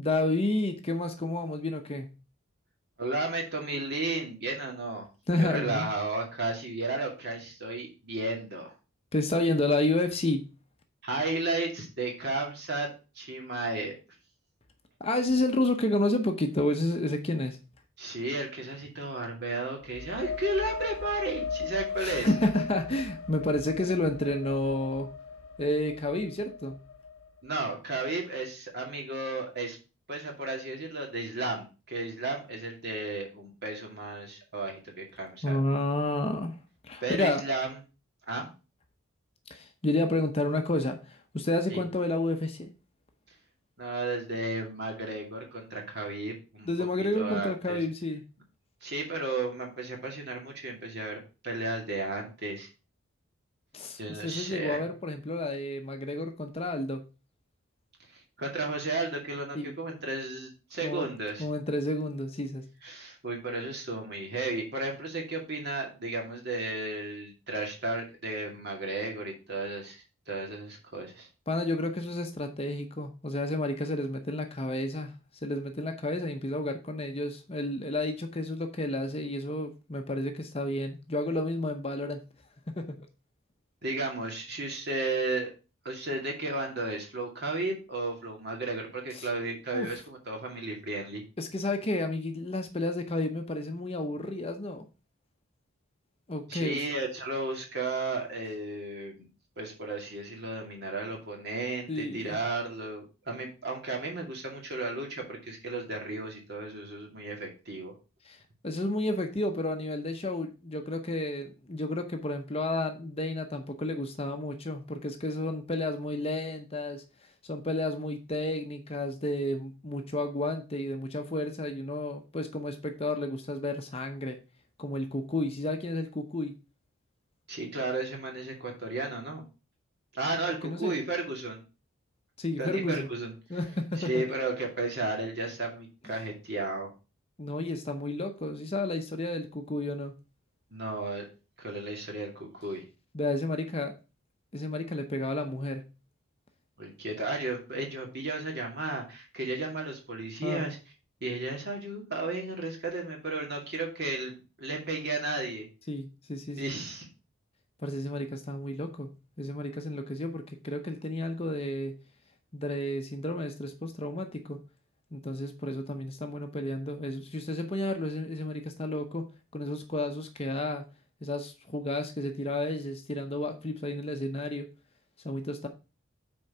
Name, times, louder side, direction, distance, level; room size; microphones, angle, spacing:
voice 1, 0.0-2.1 5.3-5.9 9.1-10.5 15.0-17.6 22.0-25.1 25.6-26.8 35.4-36.6 36.8-37.4 39.5-42.7 46.6-48.2 53.7-57.0 59.5-59.7 60.8-61.1 61.4-62.7 71.5-75.1 75.4-82.2 82.8-83.1 89.1-89.3 89.7-89.9 91.4-94.9 96.3-96.8 101.9-102.4 108.3-117.0 117.4-124.4 124.8-126.5 130.6-131.0 132.4-133.1 133.5-134.2 137.4-140.1 143.1-143.9 144.5-145.9 150.4-150.6 155.9-156.7 157.8-159.1 159.4-162.0 162.5-164.6 165.1-169.3 169.5-170.8 171.2-174.7 175.2-175.7, left 1 dB, 30° left, 0.7 m, -31 dB
voice 2, 3.0-5.1 5.4-8.7 11.0-13.9 18.0-22.3 27.4-29.8 30.1-35.6 37.0-37.7 38.3-38.5 41.7-41.8 43.8-46.7 47.0-47.8 48.8-52.7 54.0-54.8 58.1-61.4 62.8-71.3 83.8-85.5 85.8-91.2 96.5-99.3 99.6-107.9 127.5-129.4 130.1-131.6 132.6-133.3 134.0-136.9 140.7-141.3 141.6-142.8 146.8-150.8 151.2-155.7 156.6-157.1, right 2 dB, 50° right, 2.4 m, -34 dB
sound 1, 19.8-27.4, left 5 dB, 80° left, 0.6 m, -38 dB
6.3 x 4.4 x 5.6 m
head